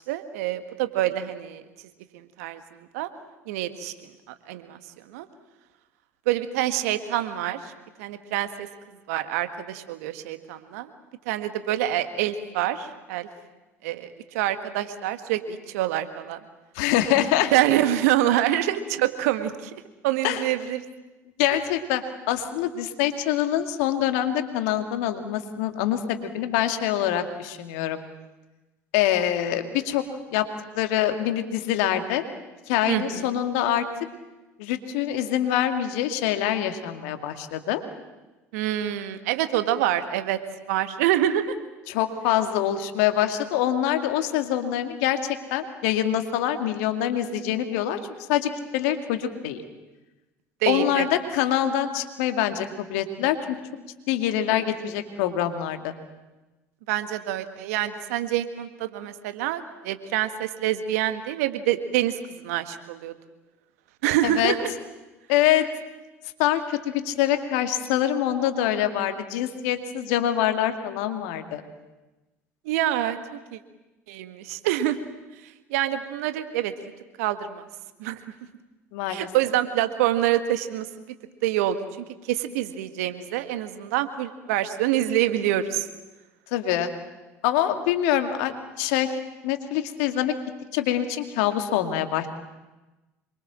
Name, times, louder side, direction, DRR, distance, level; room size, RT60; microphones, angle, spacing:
voice 1, 0.0-1.6 2.1-3.1 3.5-3.9 4.3-4.8 5.1-5.3 6.3-7.6 8.0-8.7 9.1-10.9 11.3-13.3 13.8-16.4 17.5-20.8 32.9-33.4 38.5-40.4 40.7-41.5 50.6-51.1 56.9-63.1 64.0-64.7 72.7-73.2 73.5-73.6 74.1-75.0 75.7-76.7 77.2-77.7 78.0-78.2 79.1-80.9 81.4-81.8 82.3-85.9, right 12 dB, 75° right, 10 dB, 1.7 m, -26 dB
voice 2, 16.7-17.5 20.2-20.4 21.4-28.0 28.9-30.0 30.3-30.5 30.7-32.2 32.7-33.8 34.6-37.8 41.9-45.2 45.5-48.0 48.3-49.6 50.7-53.6 54.1-55.9 64.2-64.5 65.3-65.7 66.4-71.6 78.9-79.3 86.5-86.9 87.4-89.2 89.4-90.3 90.7-92.3, left 11 dB, 70° left, 7 dB, 2.2 m, -25 dB
26.5 x 23.5 x 7.5 m, 1.1 s
hypercardioid pair, 65°, 8 cm